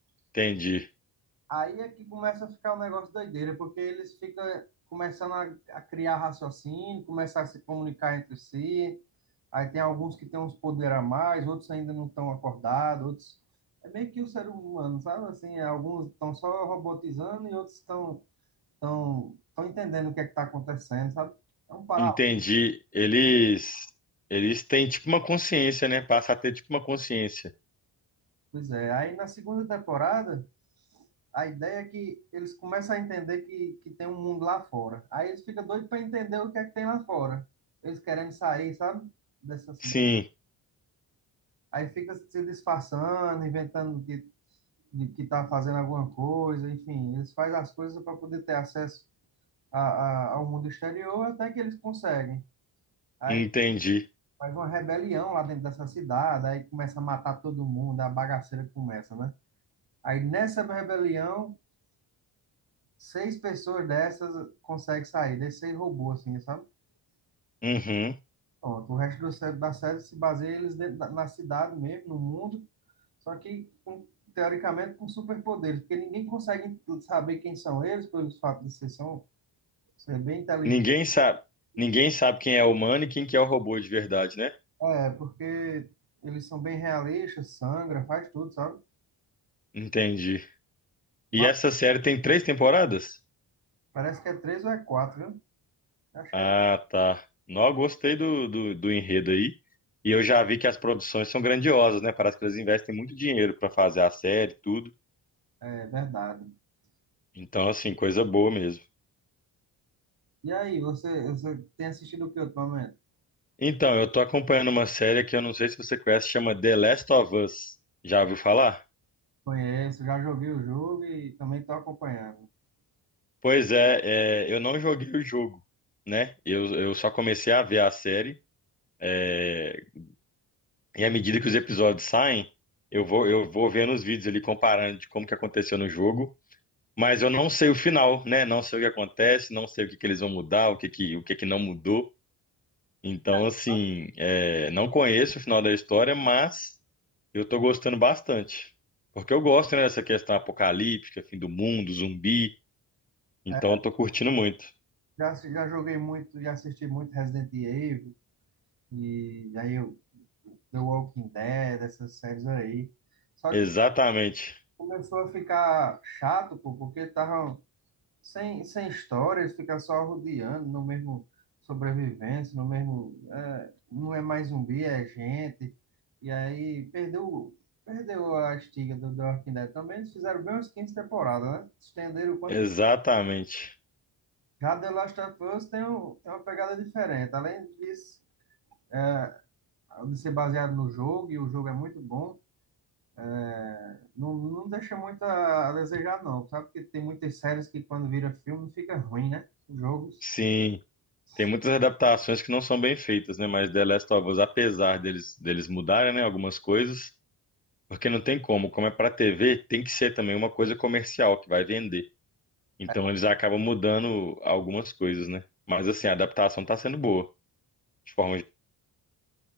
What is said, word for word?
Entendi. Aí é que começa a ficar um negócio doideira, porque eles ficam começando a, a criar raciocínio, começar a se comunicar entre si. Aí tem alguns que têm uns poderes a mais, outros ainda não estão acordados, outros... É meio que o ser humano, sabe? Assim, alguns estão só robotizando e outros estão estão estão entendendo o que é que está acontecendo, sabe? É um paralelo. Entendi. Eles eles têm tipo uma consciência, né? Passa a ter tipo uma consciência. Pois é. Aí na segunda temporada, a ideia é que eles começam a entender que, que tem um mundo lá fora. Aí eles ficam doidos para entender o que é que tem lá fora. Eles querem sair, sabe? Dessa cidade. Sim. Aí fica se disfarçando, inventando que, de que tá fazendo alguma coisa, enfim, eles fazem as coisas para poder ter acesso a, a, ao mundo exterior até que eles conseguem. Aí Entendi. faz uma rebelião lá dentro dessa cidade, aí começa a matar todo mundo, a bagaceira começa, né? Aí nessa rebelião, seis pessoas dessas conseguem sair, desses seis robôs, assim, sabe? Uhum. Pronto, o resto do, sé- da série se baseia eles dentro da- na cidade mesmo, no mundo, só que com- teoricamente com superpoderes, porque ninguém consegue saber quem são eles, pelos fatos de ser, são, ser bem inteligentes. Ninguém sabe. Ninguém sabe quem é o humano e quem que é o robô de verdade, né? É, porque eles são bem realistas, sangra, faz tudo, sabe? Entendi. E Mas essa série tem três temporadas? parece que é três ou é quatro, viu? Acho que é. Ah, tá. Não, gostei do, do, do enredo aí. E eu já vi que as produções são grandiosas, né? Parece que eles investem muito dinheiro para fazer a série, tudo. É verdade. Então, assim, coisa boa mesmo. E aí, você, você tem assistido o que ultimamente? Então, eu tô acompanhando uma série que eu não sei se você conhece, chama The Last of Us. Já ouviu falar? Conheço, já joguei o jogo e também estou acompanhando. Pois é, é, eu não joguei o jogo, né? Eu, eu só comecei a ver a série. é, e à medida que os episódios saem, eu vou, eu vou vendo os vídeos ali comparando de como que aconteceu no jogo. Mas eu não sei o final, né? Não sei o que acontece, não sei o que que eles vão mudar, o que que, o que que não mudou. Então, assim, é, não conheço o final da história, mas eu tô gostando bastante. Porque eu gosto, né, dessa questão apocalíptica, fim do mundo, zumbi. Então, eu tô curtindo muito. Já, já joguei muito, já assisti muito Resident Evil, e aí eu, The Walking Dead, essas séries aí. Só que Exatamente. começou a ficar chato, pô, porque tava sem, sem história, eles ficam só rodeando no mesmo sobrevivência, no mesmo. É, não é mais zumbi, é gente. E aí perdeu, perdeu a estiga do The Walking Dead. Também eles fizeram bem umas quinze temporadas, né? Estenderam quanto. Exatamente. Já The Last of Us tem, um, tem uma pegada diferente. Além disso, é, de ser baseado no jogo, e o jogo é muito bom, é, não, não deixa muito a, a desejar, não. Sabe que tem muitas séries que quando vira filme fica ruim, né? Os jogos. Sim. Tem muitas adaptações que não são bem feitas, né? Mas The Last of Us, apesar deles, deles mudarem, né, algumas coisas, porque não tem como, como é para T V, tem que ser também uma coisa comercial que vai vender. Então eles acabam mudando algumas coisas, né? Mas assim, a adaptação tá sendo boa, de forma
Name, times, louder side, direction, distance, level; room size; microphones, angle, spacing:
voice 1, 0.3-0.9 22.0-23.9 24.3-27.4 39.8-40.3 53.3-54.0 67.6-68.1 80.6-81.4 81.8-84.5 89.7-90.5 91.3-93.2 96.3-97.2 97.5-99.5 100.0-104.9 107.4-108.8 113.6-117.7 118.0-118.8 123.4-125.6 126.1-128.3 129.0-130.1 130.9-132.5 132.9-136.3 137.0-142.0 143.0-146.7 147.3-148.7 149.2-151.0 151.3-152.5 153.5-154.7 163.5-164.6 182.5-183.7 200.2-200.8 201.4-207.1 208.0-212.0 212.8-215.4 215.7-217.3 218.2-218.4, left 2 dB, 15° left, 1.4 m, -25 dB
voice 2, 1.5-4.6 4.9-9.0 9.5-13.3 13.8-18.2 18.8-21.3 21.7-22.2 28.5-30.5 31.3-37.4 37.8-39.1 39.4-40.0 41.7-44.3 44.9-49.0 49.7-52.4 53.2-53.4 54.4-59.3 60.0-61.6 63.0-66.6 68.6-72.7 73.3-74.1 74.4-79.2 80.1-80.8 81.8-81.9 84.8-85.9 86.2-88.8 91.3-91.5 93.9-95.4 96.1-96.5 105.6-106.5 110.4-112.9 119.5-122.5 143.3-143.4 143.7-143.8 153.5-153.8 155.2-158.1 158.9-160.0 160.4-162.9 163.4-163.7 164.8-167.6 168.2-171.2 171.7-175.7 176.2-177.5 177.9-181.7 182.0-182.6 184.6-188.2 188.9-189.4 189.9-192.4 193.2-200.2 201.3-201.5 212.9-213.1, right 7 dB, 45° right, 1.1 m, -31 dB
13.0 x 5.8 x 5.2 m
supercardioid pair, 50°, 49 cm